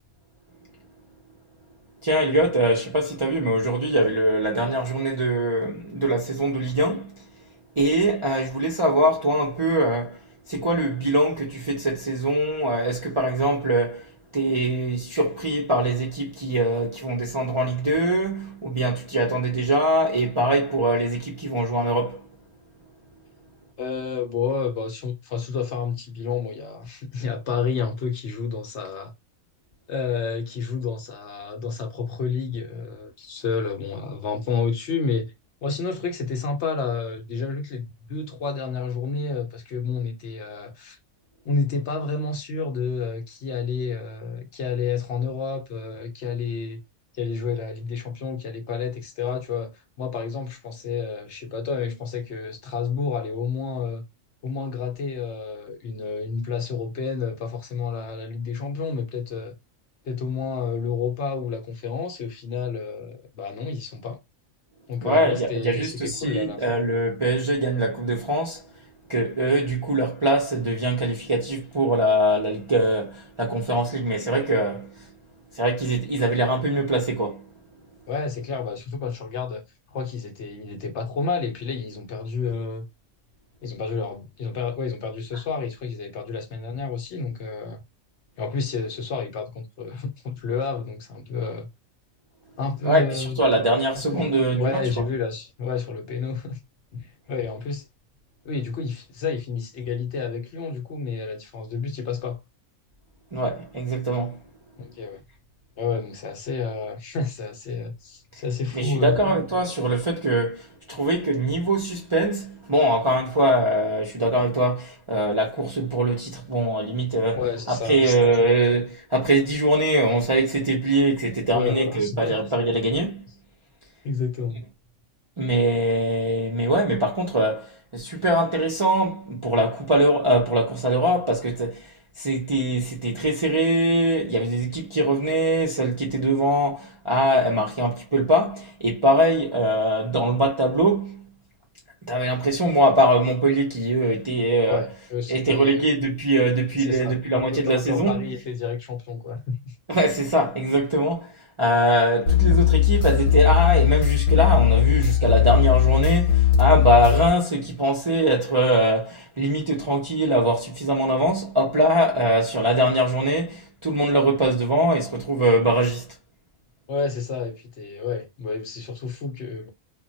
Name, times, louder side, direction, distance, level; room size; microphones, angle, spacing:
voice 1, 2.0-7.1 7.8-10.2 10.5-22.2 65.0-68.6 69.1-74.9 75.5-77.5 92.8-95.0 103.3-104.4 108.7-117.4 117.7-123.2 125.4-141.2 142.0-144.8 145.3-148.2 149.9-166.1, right 1 dB, 40° right, 0.4 m, -22 dB
voice 2, 23.8-29.1 29.9-35.3 35.6-41.0 41.4-46.8 47.2-54.0 54.4-59.6 60.0-64.2 64.9-66.8 78.1-79.6 79.9-82.9 83.6-87.8 88.4-91.7 92.6-93.4 93.9-96.6 96.9-97.9 98.4-102.4 104.8-105.2 105.8-109.2 117.3-118.2 121.5-122.4 124.0-124.6 144.7-145.9 146.7-149.7 166.9-169.7, left 5 dB, 65° left, 0.8 m, -30 dB
sound 1, 152.3-157.3, left 10 dB, 80° left, 1.0 m, -18 dB
2.2 x 2.1 x 3.8 m
omnidirectional pair, 1.4 m